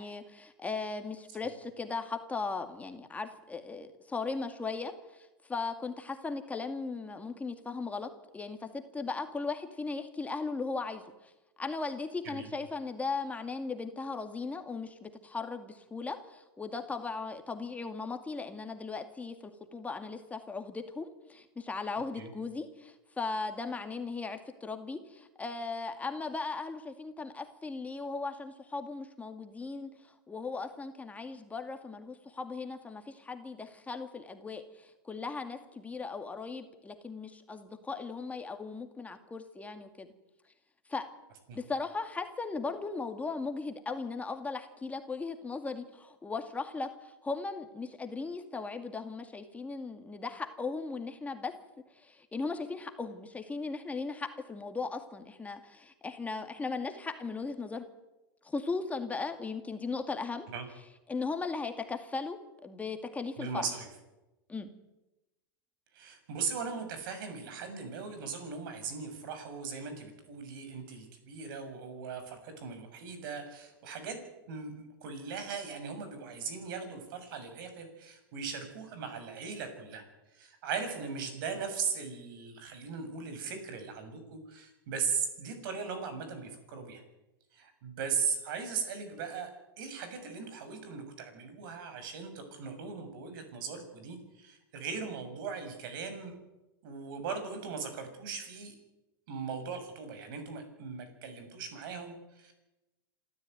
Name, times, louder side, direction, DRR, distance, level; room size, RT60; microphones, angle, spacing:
voice 1, 0.0-11.3 11.6-40.1 40.9-41.1 41.5-51.5 51.9-57.9 58.4-60.5 61.1-63.7 64.5-64.7, left 4 dB, 10° left, 5 dB, 2.2 m, -37 dB
voice 2, 63.4-63.9 65.9-74.2 74.5-87.0 87.5-89.5 89.8-96.3 96.8-98.7 99.3-102.5, right 5 dB, 65° right, 8 dB, 7.0 m, -38 dB
27.5 x 13.5 x 9.4 m, 1.0 s
hypercardioid pair, 125°, 12 cm